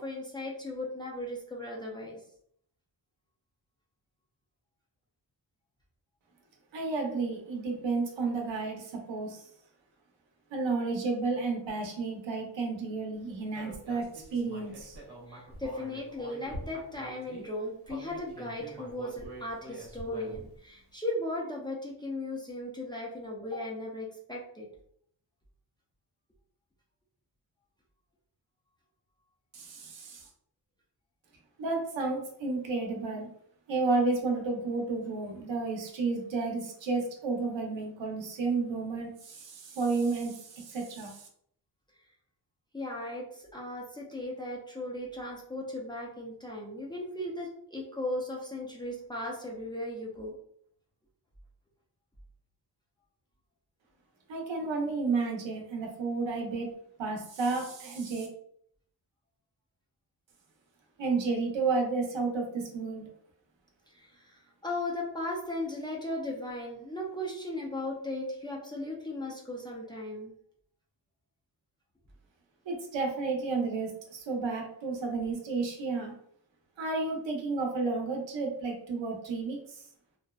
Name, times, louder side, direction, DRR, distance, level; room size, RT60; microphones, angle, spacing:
voice 1, 0.0-2.2 15.3-24.7 42.7-50.3 63.9-70.3, left 1 dB, 10° left, -3 dB, 0.4 m, -37 dB
voice 2, 6.7-9.4 10.5-15.0 29.5-30.3 31.6-33.3 33.7-41.3 54.3-56.7 57.0-58.3 61.0-63.0 72.7-76.1 76.8-79.8, right 3 dB, 85° right, 1 dB, 0.7 m, -32 dB
Human voice, 13.5-17.4 17.9-20.6, right 1 dB, 55° right, 0.9 m, -45 dB
2.6 x 2.1 x 2.2 m, 0.66 s
wide cardioid pair, 125°, 43 cm